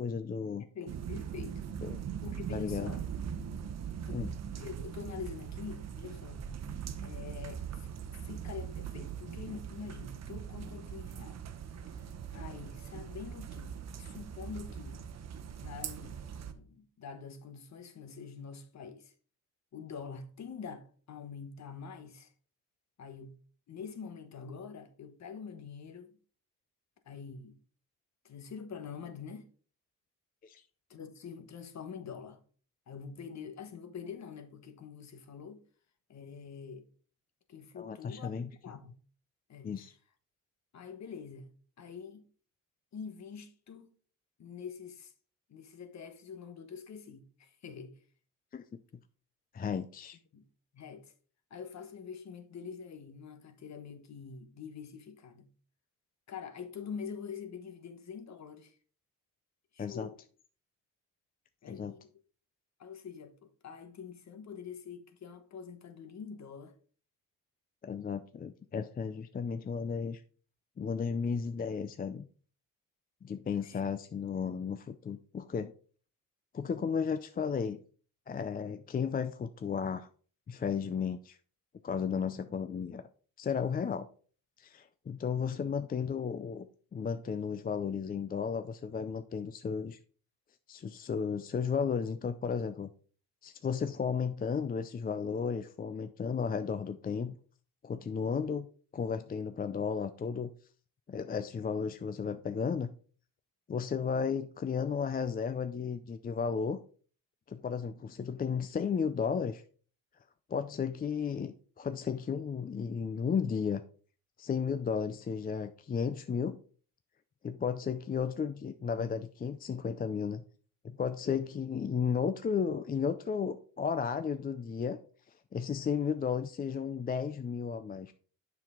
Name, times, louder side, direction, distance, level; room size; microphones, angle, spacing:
voice 1, 0.0-0.6 1.8-2.0 2.5-2.9 4.1-4.3 30.4-30.6 37.8-38.5 39.6-39.9 48.5-48.7 49.5-50.2 59.8-60.1 61.7-61.9 67.8-70.2 70.8-72.3 73.2-75.7 76.5-77.8 78.3-80.1 80.5-81.4 81.8-83.0 83.4-84.1 84.6-86.7 86.9-90.0 90.7-92.9 93.4-97.4 97.8-98.7 98.9-100.5 101.1-103.0 103.7-106.8 107.5-109.6 110.5-113.8 114.4-116.6 117.4-120.4 120.8-125.0 125.5-128.1, left 6 dB, 25° left, 0.4 m, -34 dB
voice 2, 0.6-1.6 2.2-3.0 4.1-6.5 7.0-7.9 8.2-11.4 12.3-15.0 15.6-16.2 16.5-19.1 19.7-22.3 23.0-23.4 23.7-26.2 27.1-27.6 28.2-29.5 30.9-32.4 32.9-35.6 36.1-36.9 37.5-38.9 39.5-39.7 40.7-41.5 41.8-42.3 42.9-43.9 44.4-45.1 45.5-48.0 50.3-50.4 50.7-51.1 51.5-55.5 56.3-58.8 59.7-60.2 61.6-62.1 62.8-66.7 73.6-73.8 85.5-85.6 104.1-104.3, left 6 dB, 55° left, 1.2 m, -45 dB
sound 1, 0.9-16.5, right 8 dB, 50° right, 0.9 m, -41 dB
7.2 x 6.0 x 3.7 m
cardioid pair, 100°, 33 cm